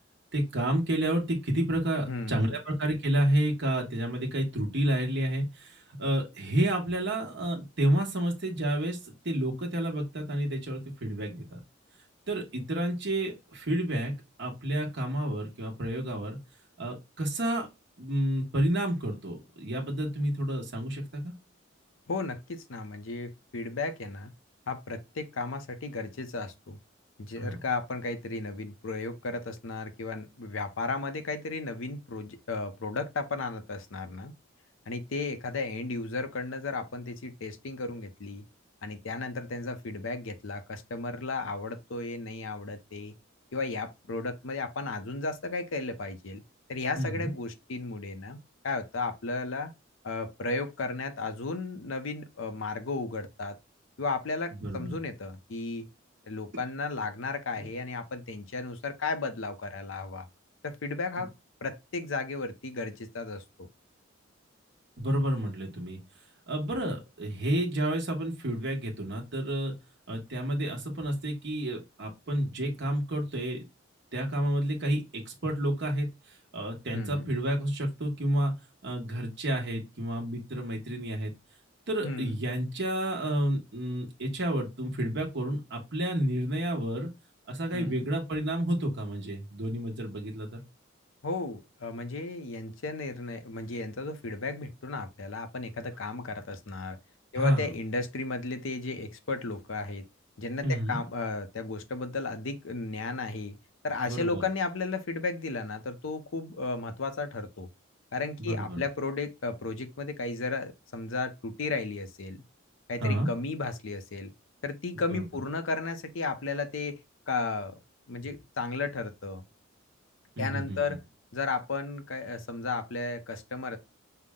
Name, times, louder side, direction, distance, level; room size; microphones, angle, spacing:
voice 1, 0.3-9.0 9.2-11.6 12.3-14.1 14.4-16.4 16.8-17.7 18.0-21.3 27.4-27.6 47.0-47.3 54.6-54.9 57.6-57.7 61.2-61.3 65.0-66.0 66.5-69.7 70.1-73.6 74.1-76.1 76.5-78.5 78.8-81.3 81.9-87.1 87.5-90.6 97.3-97.7 100.6-101.0 104.1-104.4 108.4-108.8 113.0-113.3 115.1-115.2 120.4-120.8, right 1 dB, 60° right, 1.1 m, -30 dB
voice 2, 2.1-2.6 22.1-24.3 24.7-26.8 27.2-34.3 34.9-38.4 38.8-43.1 43.5-46.4 46.7-48.4 48.6-49.7 50.0-53.6 54.0-55.9 56.3-60.3 60.6-61.3 61.6-63.7 76.9-77.3 82.0-82.4 87.7-88.1 91.2-97.0 97.3-100.0 100.4-103.6 103.8-107.7 108.1-112.4 112.9-114.3 114.6-117.0 117.3-117.8 118.1-119.4 120.4-121.0 121.3-123.8, left 3 dB, 75° left, 0.7 m, -34 dB
5.6 x 2.1 x 3.5 m
head